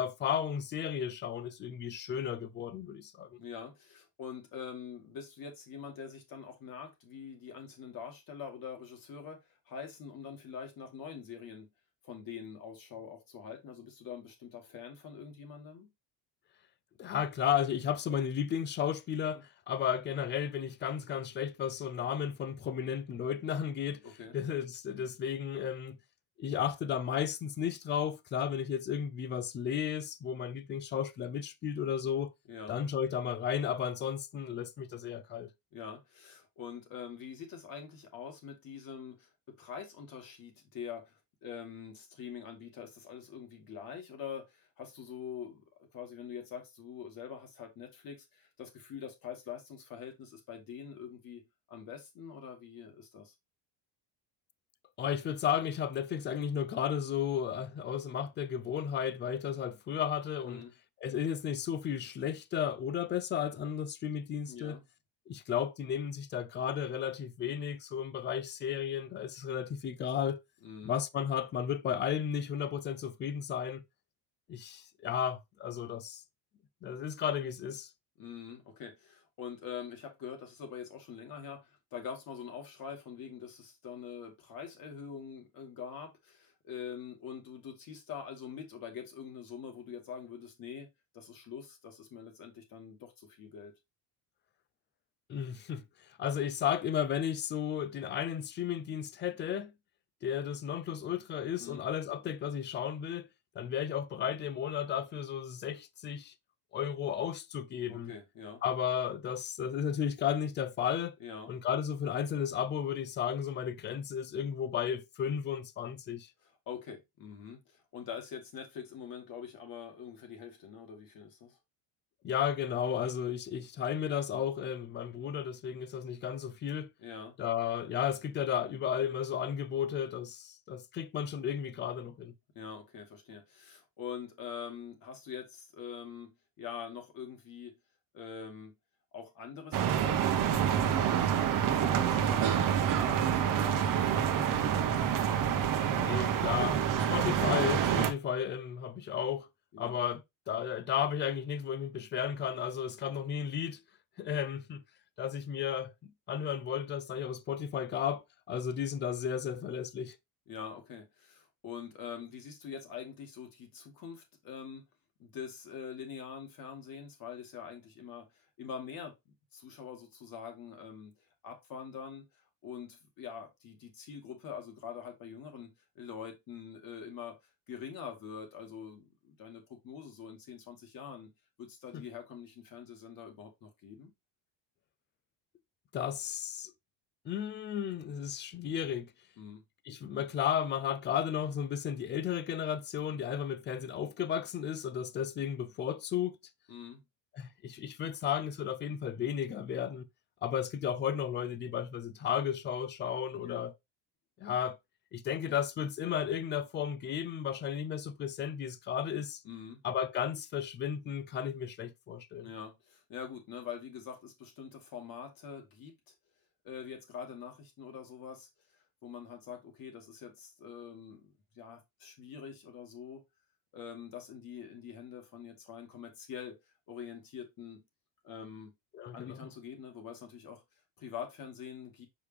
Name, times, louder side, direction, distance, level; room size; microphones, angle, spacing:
voice 1, 0.0-3.4 17.0-24.0 24.3-26.0 26.4-32.3 32.7-35.5 55.0-60.6 61.0-64.8 65.3-70.4 70.8-73.8 74.5-76.2 76.8-77.9 95.3-95.8 96.2-99.7 100.2-103.3 103.6-106.3 106.7-108.1 108.6-111.1 111.5-116.3 122.2-126.9 127.4-132.3 144.5-144.6 145.9-146.8 147.1-149.5 149.8-153.8 154.2-154.8 155.2-160.2 181.9-182.0 185.9-186.7 187.3-189.1 189.9-196.4 197.3-200.1 200.4-203.7 204.4-204.8 205.1-209.4 209.8-212.5 228.9-229.5, left 9 dB, 25° left, 0.4 m, -34 dB
voice 2, 3.4-11.7 12.0-15.9 19.3-19.4 24.0-24.4 32.5-32.7 35.7-51.4 51.7-53.3 60.4-60.7 64.5-64.8 70.6-70.9 78.2-90.9 91.1-93.7 101.6-101.8 107.9-108.6 111.2-111.5 116.4-121.6 122.9-123.0 127.0-127.4 132.6-137.7 138.1-138.8 139.1-141.4 141.8-145.0 145.3-145.7 149.7-150.0 160.5-164.8 165.2-169.1 169.5-171.1 171.4-177.4 177.7-181.3 181.6-184.1 189.4-189.6 196.7-197.0 203.4-203.6 209.4-209.8 212.4-215.9 216.6-218.5 219.0-221.2 221.5-223.2 223.7-226.6 226.9-227.8 228.2-228.7 229.1-230.6 231.0-232.1, left 7 dB, 45° left, 2.2 m, -45 dB
sound 1, 139.7-148.1, right 9 dB, 45° right, 1.0 m, -27 dB
6.6 x 5.0 x 3.3 m
cardioid pair, 155°, 47 cm